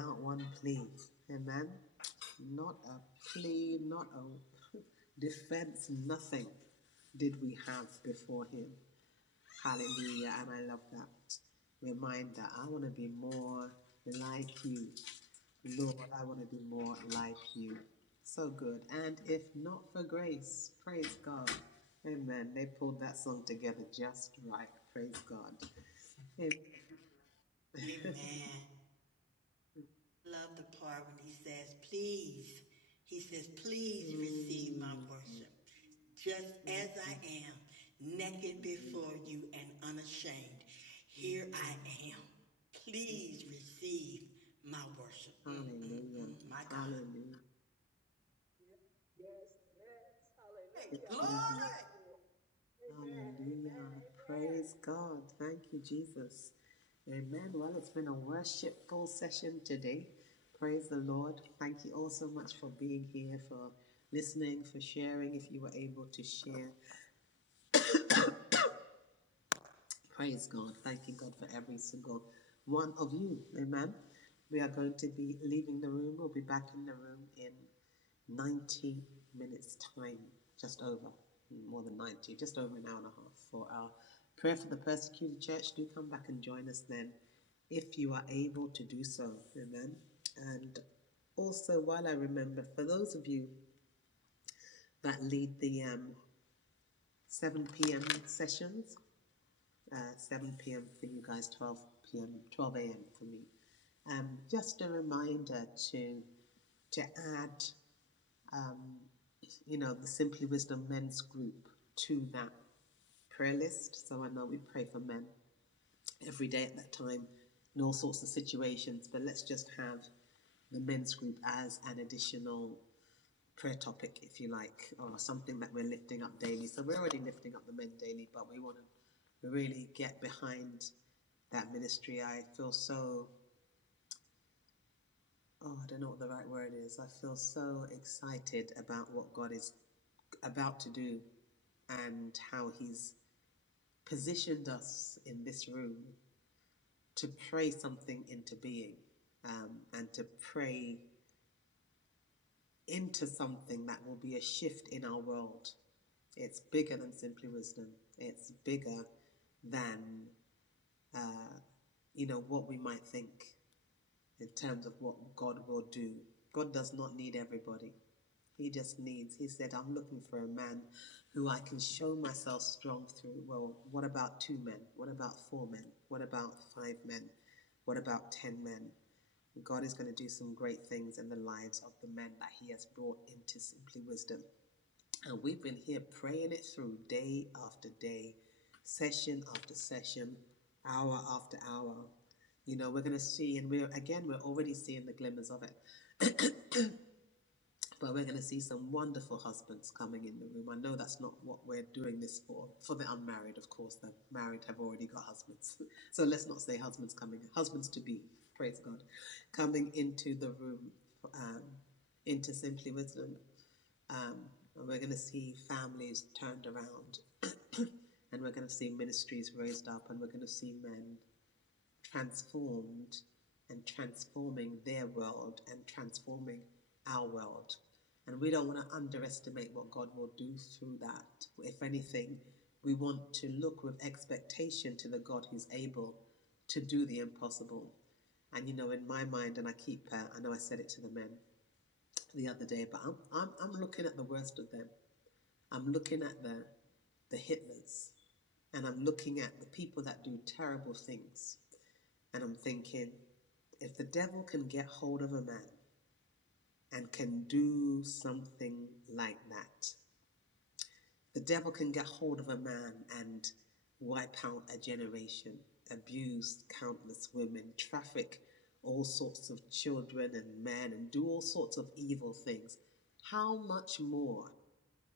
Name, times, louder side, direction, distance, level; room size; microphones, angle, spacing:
voice 1, 0.0-4.4 4.7-4.9 5.2-6.5 7.1-8.8 9.5-11.4 11.8-13.7 14.1-15.2 15.6-17.9 18.3-21.6 22.0-24.7 24.9-27.1 27.7-28.2 29.8-29.9 34.0-35.4 36.7-37.2 38.8-39.0 41.2-42.0 43.1-43.2 45.4-46.3 46.7-47.4 51.3-51.6 52.9-56.5 57.1-60.1 60.6-63.7 64.1-67.1 67.7-68.7 70.1-72.2 72.7-77.7 78.3-80.3 80.6-81.1 81.5-87.1 87.7-90.0 90.2-90.8 91.4-93.5 94.6-96.2 97.3-98.8 99.9-103.5 104.1-106.2 106.9-107.7 108.5-109.1 109.4-111.5 112.0-112.5 113.3-115.3 116.1-117.3 117.7-120.1 120.7-122.8 123.6-128.9 129.4-130.9 131.5-133.3 135.6-139.7 140.3-141.2 141.9-143.1 144.1-146.1 147.2-149.0 149.4-151.0 152.9-155.7 156.4-159.1 159.6-160.3 161.1-161.6 162.1-163.5 164.4-166.2 166.5-167.9 168.6-177.3 177.9-178.9 179.6-184.4 185.2-188.3 188.9-190.4 190.8-192.1 192.7-197.0 197.8-208.3 208.6-210.9 211.2-211.8 212.3-213.4 214.1-217.9 218.3-221.2 222.0-223.2 223.7-226.6 227.0-227.8 228.3-231.2 231.6-232.4 232.8-236.1 236.7-237.9 238.5-241.4 242.2-244.9 245.7-246.7 247.3-248.1 248.7-251.6 252.3-253.2 253.8-255.7 256.9-259.9 260.8-260.9 261.3-263.5 264.0-268.3 268.8-272.7 273.2-274.5, left 3 dB, 80° left, 0.9 m, -41 dB
voice 2, 27.8-28.7 30.2-42.3 42.7-47.0 50.8-51.8, right 2 dB, 85° right, 3.6 m, -46 dB
voice 3, 49.1-51.2 51.5-52.2 52.8-54.7, right 1 dB, 15° right, 3.7 m, -57 dB
24.5 x 22.0 x 9.4 m
head